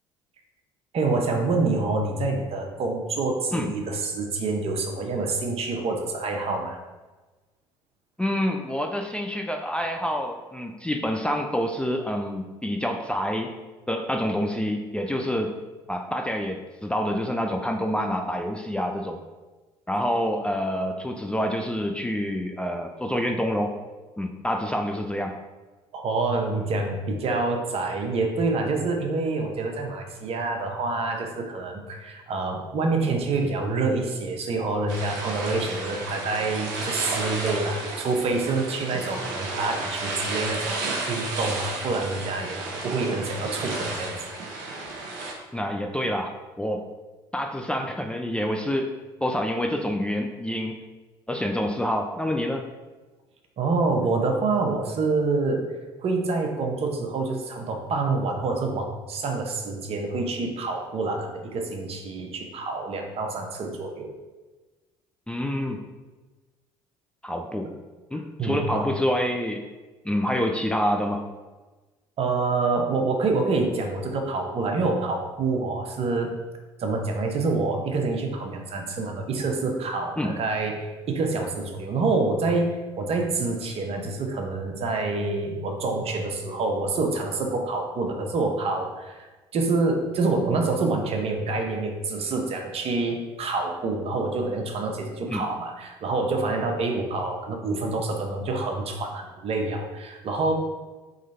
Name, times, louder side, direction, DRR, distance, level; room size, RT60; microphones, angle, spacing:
voice 1, 0.9-6.8 25.9-44.2 53.6-55.7 56.0-64.1 68.4-68.9 72.2-76.3 76.8-100.5, right 3 dB, 50° right, 3 dB, 0.9 m, -27 dB
voice 2, 8.2-13.5 13.9-15.5 15.9-19.2 19.9-23.8 24.2-25.4 45.5-46.9 47.3-48.9 49.2-50.8 51.3-52.6 65.3-65.8 67.2-67.7 68.1-69.6 70.0-71.2 80.2-80.3 95.3-95.4, equal, 10° left, 3 dB, 0.4 m, -27 dB
sound 1, 34.9-45.3, right 3 dB, 75° right, 1.0 m, -32 dB
3.8 x 3.1 x 4.2 m, 1.2 s
hypercardioid pair, 65°, 13 cm